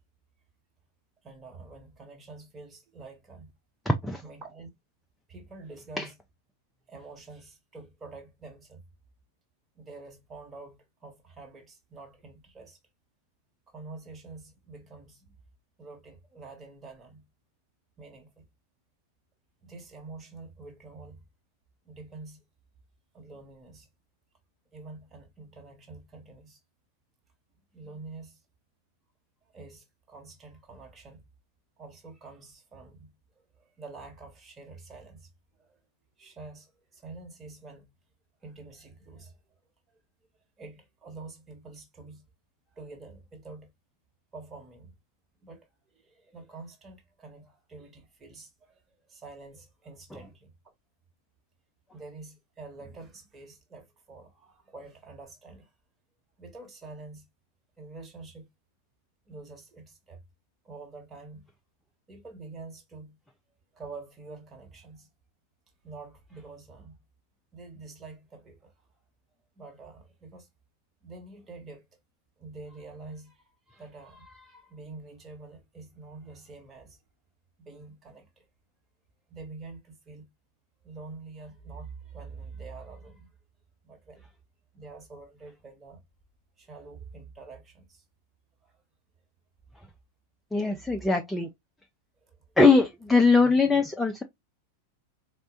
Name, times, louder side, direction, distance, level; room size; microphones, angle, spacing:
voice 1, 1.2-3.5 4.2-4.7 5.3-6.1 6.9-8.8 9.7-12.8 13.7-15.3 15.8-17.3 18.0-18.5 19.6-21.3 21.8-22.4 23.1-23.9 24.7-26.6 27.5-28.4 29.5-31.2 31.8-33.1 33.5-35.3 35.6-35.8 36.2-37.9 38.4-39.4 40.6-42.2 42.7-43.7 44.3-44.9 45.4-50.5 51.9-55.7 56.4-57.3 57.8-58.5 59.3-60.2 60.6-61.5 62.1-63.2 63.7-65.1 65.8-67.0 67.5-68.7 69.6-70.5 71.0-71.9 72.4-77.0 77.6-78.5 79.3-80.3 80.8-83.3 83.8-84.3 84.7-86.0 86.6-88.0 88.6-88.8 92.2-92.4, right 3 dB, 20° right, 1.1 m, -47 dB
voice 2, 3.9-4.2 6.0-6.1 50.1-50.2 89.8-89.9 90.5-91.5 92.6-94.2, left 3 dB, 5° left, 0.4 m, -22 dB
4.2 x 2.1 x 2.5 m
figure-of-eight pair, 90°, 0 cm